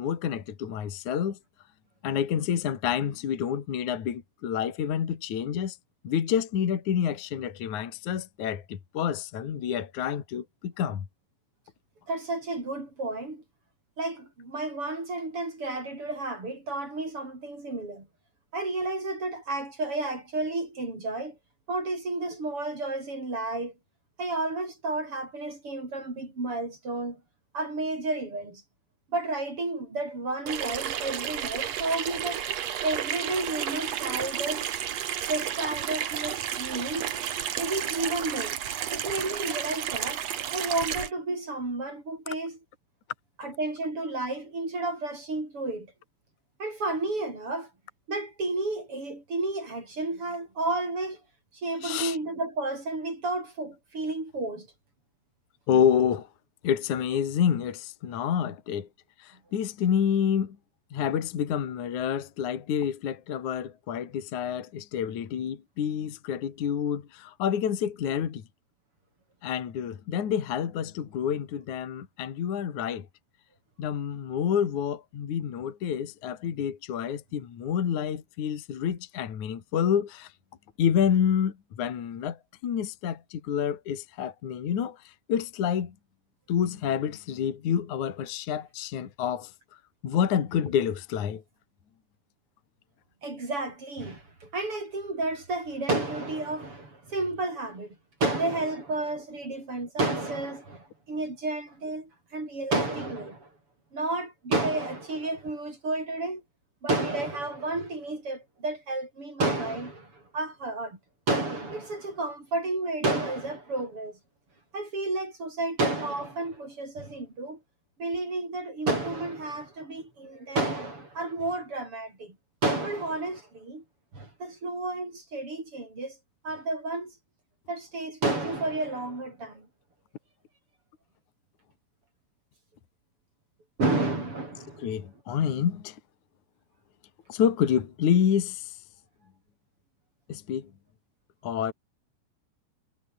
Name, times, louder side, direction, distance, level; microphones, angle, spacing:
voice 1, 0.0-1.4 2.0-5.8 6.0-11.1 51.8-52.2 55.7-56.3 56.6-58.9 59.2-60.6 60.9-68.4 69.4-73.1 73.8-80.3 80.8-85.9 86.5-89.5 90.0-91.4 134.8-136.0 137.3-138.8 140.3-140.7 141.4-141.7, left 8 dB, 50° left, 3.3 m, -28 dB
voice 2, 12.1-13.4 14.0-18.1 18.5-21.4 21.7-23.7 24.2-27.2 27.5-28.6 29.1-32.4 32.8-34.7 35.3-37.1 37.6-38.5 38.9-40.2 40.5-42.6 43.4-45.9 46.6-47.7 48.1-51.2 51.6-54.7 93.2-98.0 98.2-103.5 103.9-106.4 106.8-111.0 111.3-114.2 114.7-117.6 118.0-122.4 122.6-123.8 124.1-126.2 126.4-127.1 127.7-129.7 133.8-135.0, right 2 dB, 30° right, 7.9 m, -31 dB
Water tap faucet / Sink (filling or washing), 30.5-41.1, right 10 dB, 60° right, 1.8 m, -32 dB
omnidirectional pair, 5.1 m